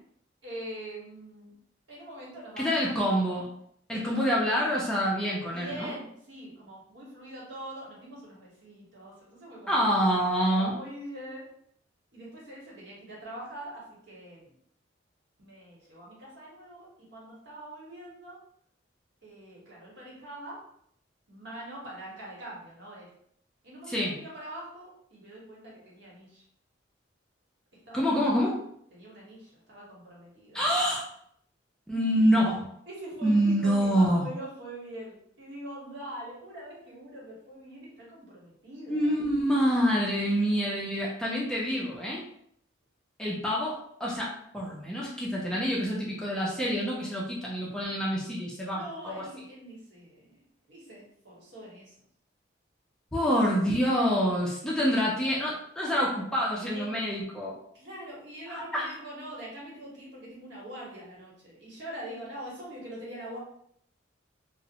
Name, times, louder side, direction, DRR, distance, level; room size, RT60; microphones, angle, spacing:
voice 1, 0.4-1.5 1.9-3.0 3.9-4.2 5.5-11.4 12.1-14.5 15.4-18.4 19.2-20.6 21.3-23.1 23.6-26.4 27.9-28.3 28.9-30.6 32.9-39.2 48.7-50.4 50.7-51.9 53.3-53.4 54.6-54.9 56.7-56.8 57.7-63.4, right 1 dB, 65° right, -5 dB, 1.0 m, -43 dB
voice 2, 2.6-3.5 3.9-5.9 9.7-10.7 23.9-24.1 27.9-28.6 30.5-31.1 31.9-32.7 33.2-34.3 38.9-42.2 43.2-49.2 53.1-57.6 58.5-58.9, equal, 5° left, -5 dB, 0.4 m, -27 dB
2.4 x 2.0 x 2.8 m, 0.68 s
head